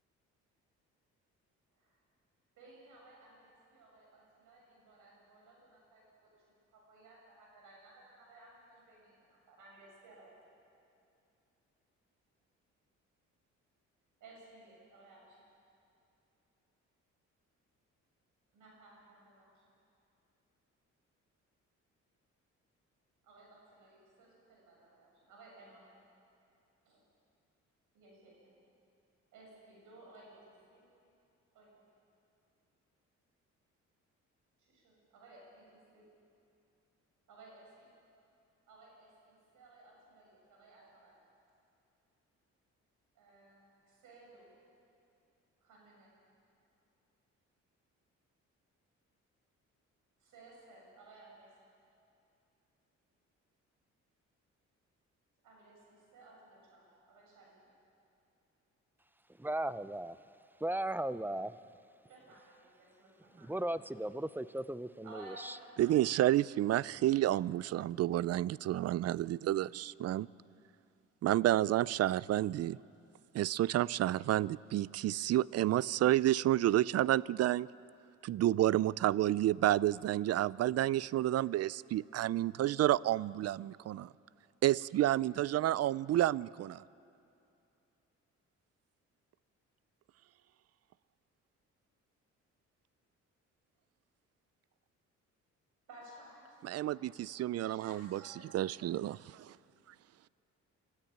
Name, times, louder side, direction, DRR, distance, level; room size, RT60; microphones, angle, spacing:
voice 1, 2.6-6.3 6.7-10.5 14.2-15.4 18.5-19.6 23.2-25.8 26.8-27.0 27.9-28.5 29.3-30.4 30.7-30.9 31.5-31.8 34.6-36.1 37.3-37.6 38.7-41.1 43.2-44.5 45.6-46.1 50.2-51.7 55.4-57.6 62.1-63.7 65.0-66.2 95.9-98.9 99.3-99.4, right 2 dB, 85° right, -2 dB, 7.4 m, -57 dB
voice 2, 59.4-60.2 60.6-61.6 63.3-65.6, right 1 dB, 5° right, 15 dB, 0.5 m, -37 dB
voice 3, 65.8-70.3 71.2-72.8 73.3-77.7 78.2-84.1 84.6-86.8 96.6-98.2 98.5-99.6, right 13 dB, 55° right, 21 dB, 0.4 m, -30 dB
26.0 x 13.0 x 9.4 m, 2.6 s
cardioid pair, 90°, 30 cm